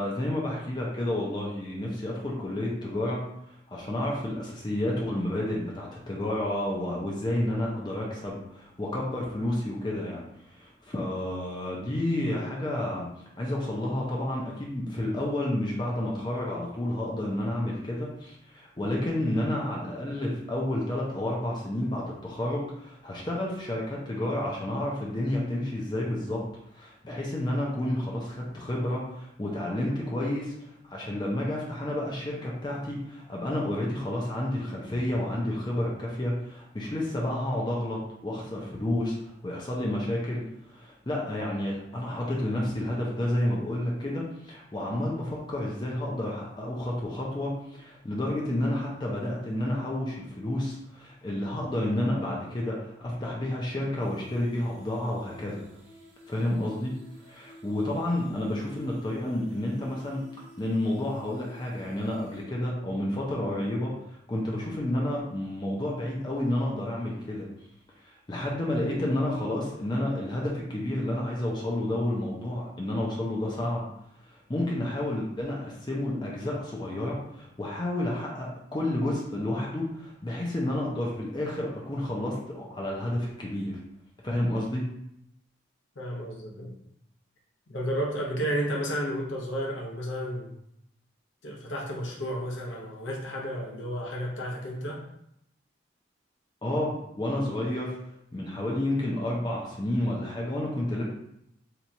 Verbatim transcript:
زي ما باحكي لك كده والله نفسي أدخل كلية تجارة عشان أعرف الأساسيات والمبادئ بتاعة التجارة و- وإزاي إن أنا أقدر أكسب وأكبر فلوسي وكده يعني. فدي حاجة عايز أوصل لها طبعا. أكيد في الأول مش بعد ما أتخرج على طول هقدر إن أنا أعمل كده، ولكن ان انا على الاقل في اول ثلاث او اربع سنين بعد التخرج هشتغل في شركات تجارة عشان اعرف الدنيا بتمشي ازاي بالظبط، بحيث ان انا اكون خلاص خدت خبرة واتعلمت كويس، عشان لما اجي افتح انا بقى الشركة بتاعتي ابقى انا اوريدي خلاص عندي الخلفية وعندي الخبرة الكافية، مش لسه بقى هقعد اغلط واخسر فلوس ويحصل لي مشاكل. لا يعني انا حاطط لنفسي الهدف ده زي ما بقول لك كده، وعمال بفكر ازاي هقدر احققه خطوة خطوة، لدرجة ان انا حتى بدأت ان انا احوش الفلوس اللي هقدر ان انا بعد كده افتح بيها الشركة واشتري بيها بضاعة وهكذا. فاهم قصدي؟ وطبعا انا بشوف ان الطريقة ان إن انت مثلا، لان الموضوع هقول لك حاجة يعني، انا قبل كده او من فترة قريبة كنت بشوف ان انا موضوع بعيد قوي ان انا اقدر اعمل كده، لحد ما لقيت ان انا خلاص ان انا الهدف الكبير اللي انا عايز اوصل له ده، والموضوع ان انا اوصل له ده صعب، ممكن احاول ان انا اقسمه لاجزاء صغيره واحاول احقق كل جزء لوحده، بحيث ان انا اقدر في الاخر اكون خلصت على الهدف الكبير. فاهم قصدي؟ فاهم قصدك آه. انت جربت قبل كده ان انت مثلا وانت صغير او مثلا فتحت مشروع مثلا او عملت حاجه اللي هو حاجه بتاعتك انت؟ اه وانا صغير من حوالي يمكن اربع سنين ولا حاجه، وانا كنت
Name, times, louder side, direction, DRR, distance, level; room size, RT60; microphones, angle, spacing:
voice 1, 0.0-13.1 13.4-26.5 26.7-55.6 56.3-56.9 57.3-60.2 60.6-67.5 68.0-73.9 74.3-83.8 84.2-84.8 96.6-98.0 98.3-101.0, left 1 dB, 20° left, -3 dB, 0.5 m, -30 dB
sound 1, 54.0-62.4, equal, 70° right, 1.0 m, -53 dB
voice 2, 86.0-86.7 87.7-90.5 91.4-95.0, equal, 75° left, -2 dB, 0.8 m, -32 dB
2.9 x 2.4 x 4.0 m, 0.77 s
head